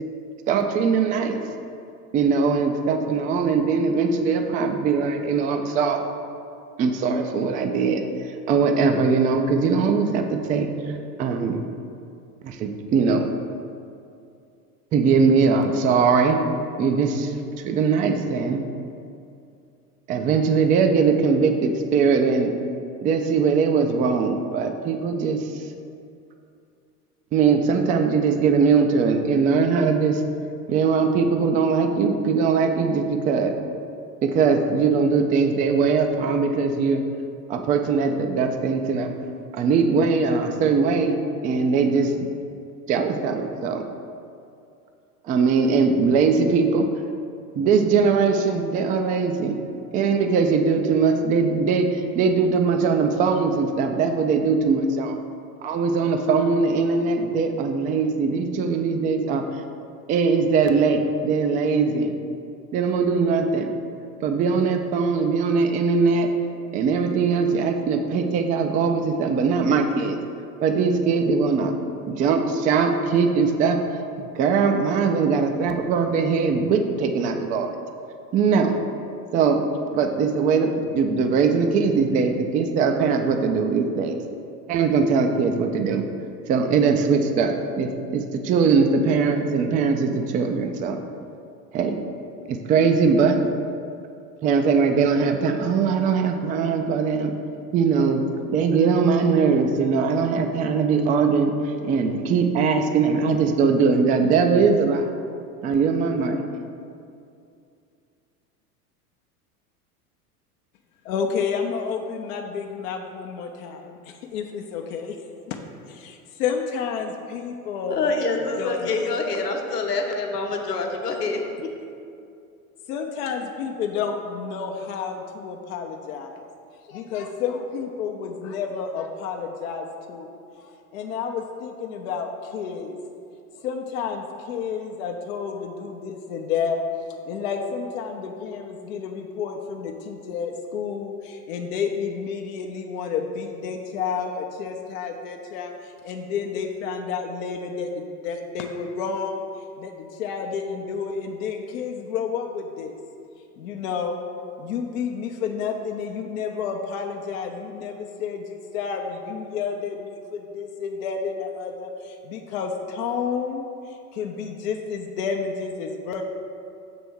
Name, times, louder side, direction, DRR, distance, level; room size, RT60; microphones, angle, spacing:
voice 1, 0.5-1.4 2.1-6.0 6.8-8.0 8.5-10.7 11.2-11.6 12.4-13.3 14.9-16.4 16.8-18.7 20.1-22.5 23.0-25.5 27.3-30.2 30.7-33.5 34.2-37.0 37.5-39.1 39.5-41.2 41.4-42.3 42.9-43.8 45.3-46.9 47.6-49.6 49.9-55.2 55.6-59.4 60.1-62.1 62.7-63.7 64.2-66.3 66.7-70.2 70.6-71.8 72.1-77.7 78.3-78.7 79.3-79.6 79.9-84.2 84.7-86.0 86.5-91.0 91.7-91.9 92.5-93.4 94.4-97.3 97.7-98.2 98.5-105.0 105.6-106.4, right 5 dB, 20° right, 5 dB, 0.3 m, -21 dB
voice 2, 111.0-115.2 115.5-115.6 115.9-118.1 118.6-119.1 122.9-126.4 126.9-130.3 130.6-132.9 133.5-136.8 137.2-149.4 149.8-153.0 153.6-154.2 154.6-166.2, left 6 dB, 60° left, 3 dB, 0.7 m, -30 dB
voice 3, 117.9-121.7, left 3 dB, 85° left, 2 dB, 0.9 m, -26 dB
6.9 x 3.4 x 6.2 m, 2.5 s
hypercardioid pair, 85°, 46 cm